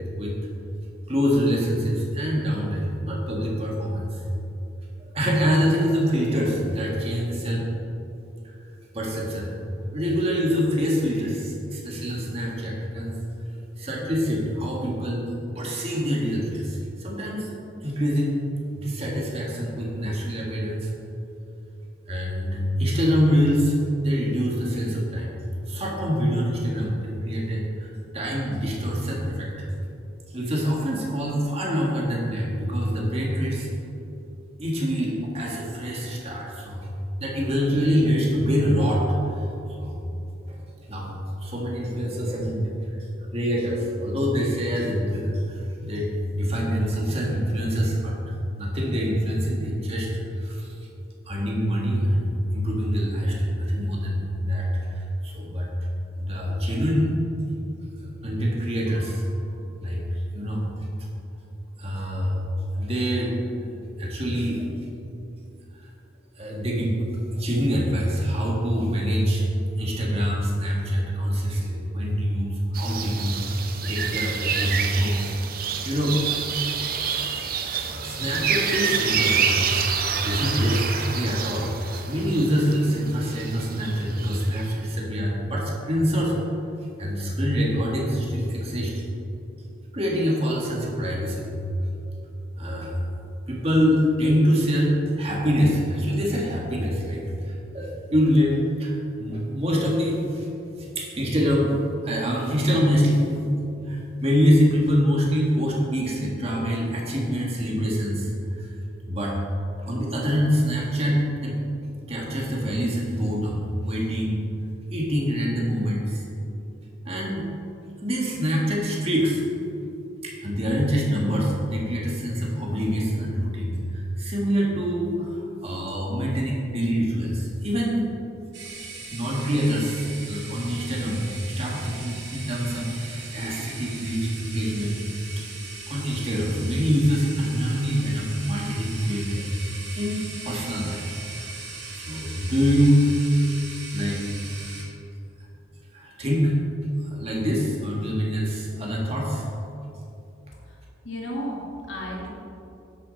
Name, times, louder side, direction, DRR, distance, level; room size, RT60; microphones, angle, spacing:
voice 1, 1.1-4.2 5.0-7.6 8.4-8.5 8.9-9.5 9.9-13.2 13.8-17.5 17.8-18.4 18.8-20.9 22.1-29.5 30.3-33.7 34.6-36.9 37.2-39.0 39.3-39.4 39.8-40.0 40.5-40.6 40.9-42.7 43.3-50.1 50.4-50.7 51.2-55.7 56.2-57.2 58.0-59.2 59.8-60.7 61.8-64.7 66.4-67.1 67.3-73.4 73.7-75.2 75.8-76.2 77.8-79.6 80.2-81.7 82.1-86.5 87.0-89.0 89.9-91.5 92.6-93.1 93.5-100.5 100.8-101.8 102.0-108.3 108.6-108.7 109.1-109.4 109.9-111.5 112.1-114.5 114.9-116.2 117.0-117.5 118.0-119.4 120.2-128.1 129.1-131.3 131.6-135.0 135.9-139.5 139.9-141.0 141.9-143.1 143.9-144.2 145.4-145.5 145.9-146.6 147.0-149.4, equal, 30° right, -2 dB, 1.8 m, -25 dB
sound 1, 72.7-84.7, right 7 dB, 50° right, 0.7 m, -28 dB
sound 2, 128.5-144.8, right 4 dB, 70° right, 1.9 m, -39 dB
voice 2, 151.0-152.3, equal, 75° left, -3 dB, 2.2 m, -33 dB
10.5 x 8.4 x 4.2 m, 2.8 s
head